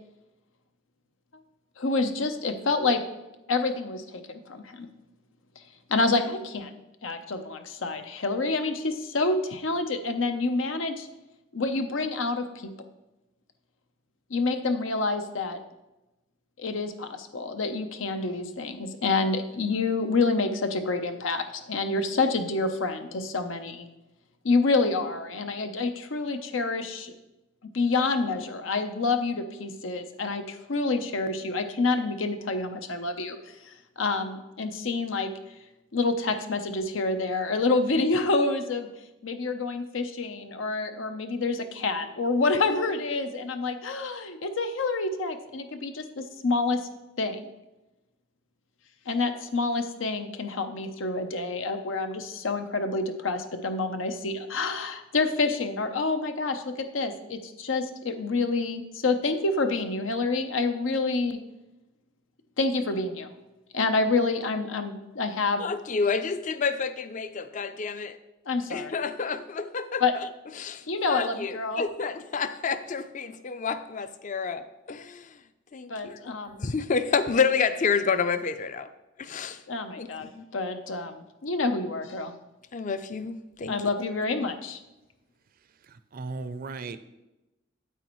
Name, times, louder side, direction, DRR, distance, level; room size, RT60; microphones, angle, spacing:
voice 1, 1.8-3.0 3.5-4.9 5.9-6.7 7.0-11.1 11.5-12.7 14.3-15.6 16.6-23.9 24.4-27.1 27.6-33.4 33.6-35.3 35.9-38.9 39.2-46.9 47.2-47.4 49.1-61.4 62.6-63.3 63.7-65.6 68.5-68.9 70.0-70.1 70.9-71.8 75.9-76.7 79.7-82.3 83.7-84.8, left 3 dB, 90° left, 8 dB, 0.8 m, -28 dB
voice 2, 65.6-68.2 68.7-70.3 70.6-75.4 75.7-78.9 79.2-79.6 80.0-80.4 82.7-83.8, left 5 dB, 40° left, 11 dB, 0.4 m, -29 dB
voice 3, 85.8-87.0, right 3 dB, 45° right, 12 dB, 0.4 m, -36 dB
9.2 x 8.3 x 3.1 m, 0.99 s
head